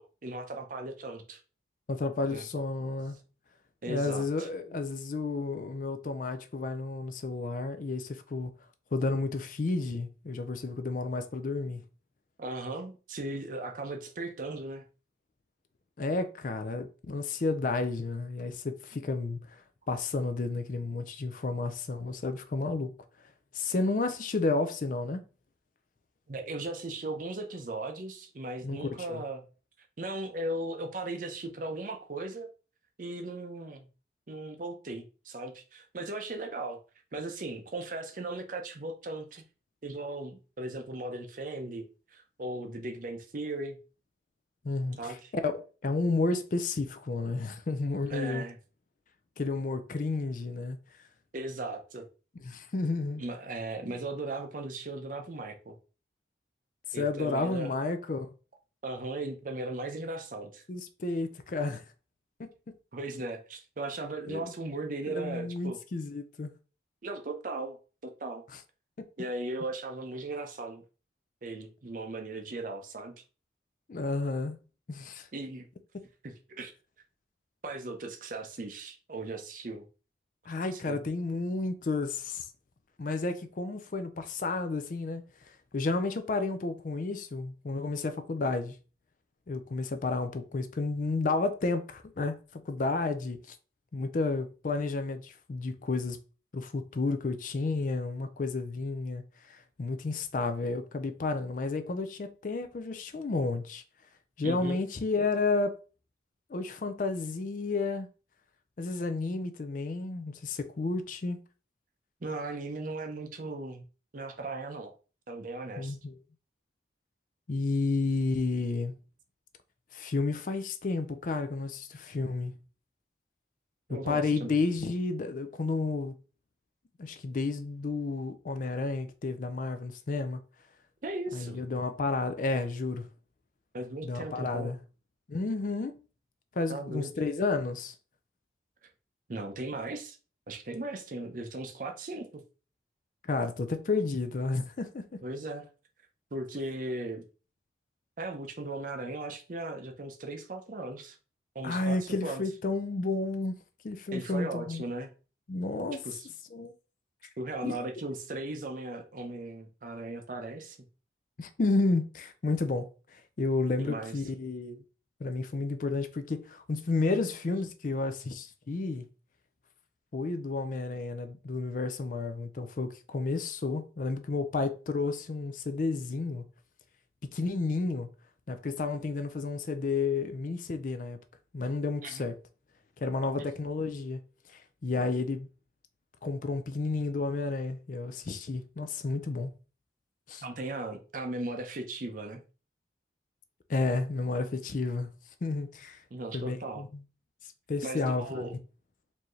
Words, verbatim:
E não atrapalha tanto, Não atrapalha o né? sono, né? É, às vezes, Exato. eu- às vezes o, o meu automático vai no, no celular e aí se eu fico rodando muito feed, eu já percebo que eu demoro mais pra dormir. Aham. Você acaba despertando, né? É, cara, ansiedade, né? E aí você fica passando o dedo naquele monte de informação, não sabe? Fica maluco. Você não assistiu The Office, não, né? É, Eu já assisti alguns episódios, mas Não curtiu. nunca. Não, eu, eu parei de assistir por alguma coisa e não, não voltei, sabe? Mas eu achei legal. Mas assim, confesso que não me cativou tanto, igual, por exemplo, Modern Family ou The Big Bang Theory, Uhum. sabe? É, é um humor específico, né? Um humor meio. É, Aquele humor cringe, né? exato. Ma- é, mas eu adorava quando assistia, eu adorava o Michael. Você Ele pra mim adorava o era. Michael? Aham, ele pra mim era o mais engraçado. Suspeito, cara. Pois é. Eu achava, Ele, nossa, o humor dele ele é era, muito tipo, esquisito. não, total, total. E aí eu achava muito engraçado ele, de uma maneira geral, sabe? Aham. E quais outras que você assiste ou já assistiu? Ai, cara, Sim. tem muitos. Mas é que como foi no passado, assim, né? Eu geralmente eu parei um pouco com isso quando eu comecei a faculdade. Eu comecei a parar um pouco com isso porque não não dava tempo, né? Faculdade, muito planejamento de, de coisas pro futuro que eu tinha, uma coisa vinha, muito instável. Aí eu acabei parando. Mas aí quando eu tinha tempo, eu já assistia um monte. Uhum. Geralmente era ou de fantasia, às vezes anime também, não sei se você curte. Não, anime não é muito minha praia, não. Sendo bem honesto. Uhum. E filme faz tempo, cara, que eu não assisto filme. Eu Não parei gosto. desde da- quando, acho que desde do Homem-Aranha que teve da Marvel no cinema. Que é Aí eu isso? dei uma parada. É, juro, Faz muito dei uma tempo, então. parada. Uhum. Faz Tá uns doido. três anos. Não, tem mais. Acho que tem mais. Tem, deve ter uns quatro, cinco. Cara, tô até perdido. Pois é. Porque, é, o último do Homem-Aranha, eu acho que já, já tem uns três, quatro anos. Ou uns Ai, quatro, aquele cinco foi anos. tão bom. Aquele filme Ele foi foi muito bom. ótimo, né? Tipo, Nossa Senhora. surreal. Na hora que os três Homem- Homem-Aranha aparecem, Muito bom. Eu lembro demais. que pra mim foi muito importante porque um dos primeiros filmes que eu assisti foi o do Homem-Aranha, né, do universo Marvel. Então foi o que começou. Eu lembro que meu pai trouxe um CDzinho pequenininho. Na época eles estavam tentando fazer um C D, mini C D na época, mas não deu muito certo. Que era uma nova tecnologia. E aí ele comprou um pequenininho do Homem-Aranha e eu assisti. Nossa, muito bom. Então tem a, a memória afetiva, né? É, memória afetiva. Não, Foi bem total. Mas especial pra o, mim.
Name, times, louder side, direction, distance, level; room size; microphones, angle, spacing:
voice 1, 0.0-1.4 2.3-2.4 3.8-4.5 12.4-14.8 26.3-29.4 30.0-32.5 33.0-33.9 34.3-36.8 37.1-39.4 39.8-41.8 42.1-43.8 45.0-45.3 48.1-48.6 51.3-52.0 53.2-55.7 56.9-57.7 58.8-60.6 62.9-65.8 67.0-67.8 68.0-68.4 69.2-70.8 71.4-73.1 75.3-75.6 76.2-76.7 77.6-79.8 80.7-81.1 104.4-104.8 112.2-113.8 114.1-114.9 115.3-116.0 123.9-124.5 131.0-131.6 133.7-134.7 136.7-137.1 139.3-140.2 140.5-142.3 145.2-145.6 146.3-147.2 148.2-151.2 151.5-152.4 154.1-155.1 156.0-156.3 157.4-160.8 163.8-164.1 182.0-182.2 190.4-192.4 196.1-196.8 197.8-198.5, right 2 dB, 45° right, 0.6 m, -37 dB
voice 2, 1.9-3.2 3.9-8.5 8.9-11.8 16.0-19.6 19.9-22.9 23.5-25.2 28.6-29.2 44.6-48.4 49.4-50.8 52.4-53.2 53.9-54.0 56.9-58.3 60.7-61.8 62.4-62.5 64.3-64.5 65.0-66.5 68.5-68.6 69.0-69.1 73.9-74.6 74.9-75.3 80.5-82.5 83.0-85.2 85.7-88.8 89.5-93.6 93.9-96.2 96.5-103.8 104.4-105.8 106.5-108.1 108.8-111.4 115.8-116.2 117.5-119.0 119.9-122.6 123.9-126.2 127.0-130.4 131.3-133.1 134.0-134.8 135.3-136.0 136.5-137.9 143.3-145.0 151.6-153.6 153.8-154.8 155.5-156.0 156.5-156.7 157.6-157.8 161.4-164.8 165.2-169.1 170.1-176.5 177.3-178.1 178.5-181.2 181.5-182.3 183.0-184.2 184.5-185.5 186.2-189.5 190.3-190.4 193.7-195.1 195.4-196.0 196.3-197.0 197.7-198.6, left 3 dB, 45° left, 0.4 m, -31 dB
4.4 x 2.8 x 3.1 m
head